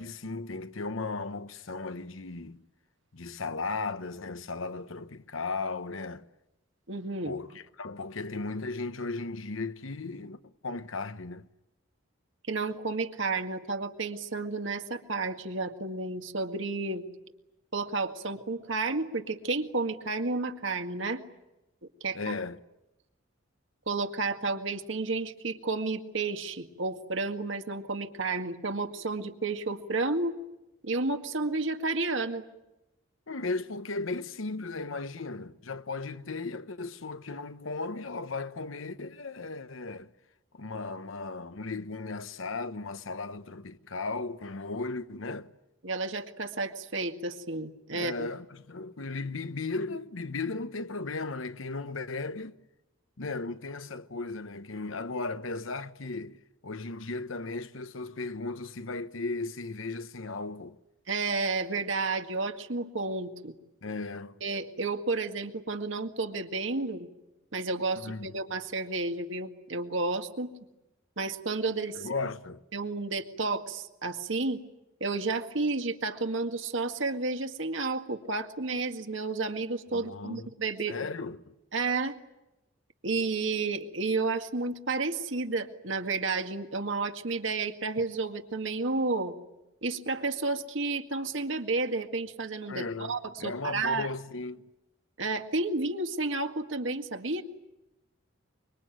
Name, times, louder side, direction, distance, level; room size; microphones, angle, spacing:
voice 1, 0.0-2.6 3.1-6.3 7.2-11.5 22.1-22.6 33.3-40.1 40.5-45.5 47.9-52.5 53.2-60.8 63.8-64.4 67.9-68.4 72.0-72.6 79.9-80.5 80.9-81.5 92.7-93.1 93.4-94.6, left 3 dB, 80° left, 1.0 m, -36 dB
voice 2, 6.9-7.4 12.5-17.0 17.7-21.2 22.0-22.2 23.9-30.4 30.8-32.4 45.8-48.3 61.1-63.5 64.4-67.1 67.5-70.5 71.2-72.1 72.7-74.6 75.0-81.1 81.7-82.2 83.0-89.3 89.8-94.1 95.2-97.4, right 3 dB, 65° right, 2.0 m, -31 dB
25.0 x 24.0 x 9.3 m
head